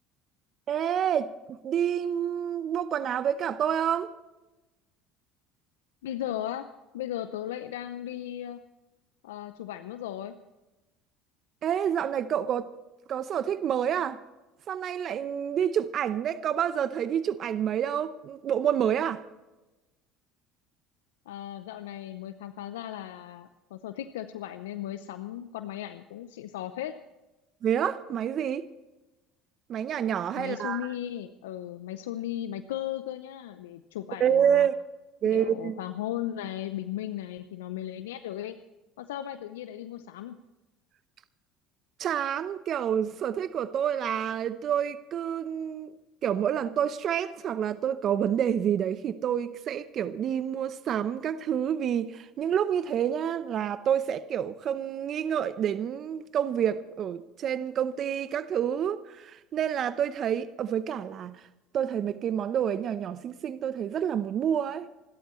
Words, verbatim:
Ê, đi mua quần áo với cả tôi không? Bây giờ á, bây giờ tớ lại đang đi ờ, chụp ảnh mất rồi. Ê, dạo này cậu có có sở thích mới à? Sao nay lại đi chụp ảnh đấy? Có bao giờ thấy đi chụp ảnh mấy đâu? Bộ môn mới à? À, dạo này mới khám phá ra là có sở thích ờ, chụp ảnh nên mới sắm con máy ảnh cũng xịn sò phết. Thế á? Máy gì? Máy nhỏ nhỏ hay Máy là... Sony, ừ, máy Sony, máy cơ cơ nhá, để chụp Ê, ảnh ờ, ê. kiểu hoàng hôn này, bình minh này thì nó mới lấy nét được ấy. Còn sao hôm nay tự nhiên lại đi mua sắm? Chán, kiểu sở thích của tôi là tôi cứ kiểu mỗi lần tôi stress hoặc là tôi có vấn đề gì đấy thì tôi sẽ kiểu đi mua sắm các thứ, vì những lúc như thế nhá là tôi sẽ kiểu không nghĩ ngợi đến công việc ở trên công ty các thứ, nên là tôi thấy với cả là tôi thấy mấy cái món đồ ấy nhỏ nhỏ xinh xinh tôi thấy rất là muốn mua ấy.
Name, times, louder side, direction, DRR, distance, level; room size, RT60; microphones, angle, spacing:
voice 1, 0.7-4.1 11.6-12.7 13.1-14.2 14.7-19.2 27.6-28.6 29.7-30.9 34.2-34.7 35.2-35.7 42.0-45.9 46.2-61.4 61.7-64.9, right 9 dB, 50° right, 13 dB, 0.8 m, -28 dB
voice 2, 6.0-6.7 6.9-8.6 9.2-10.4 21.3-26.9 30.4-34.7 35.3-38.6 39.0-40.4, left 12 dB, 85° left, 11 dB, 0.6 m, -36 dB
28.0 x 12.5 x 3.2 m, 1.1 s
hypercardioid pair, 75°, 0 cm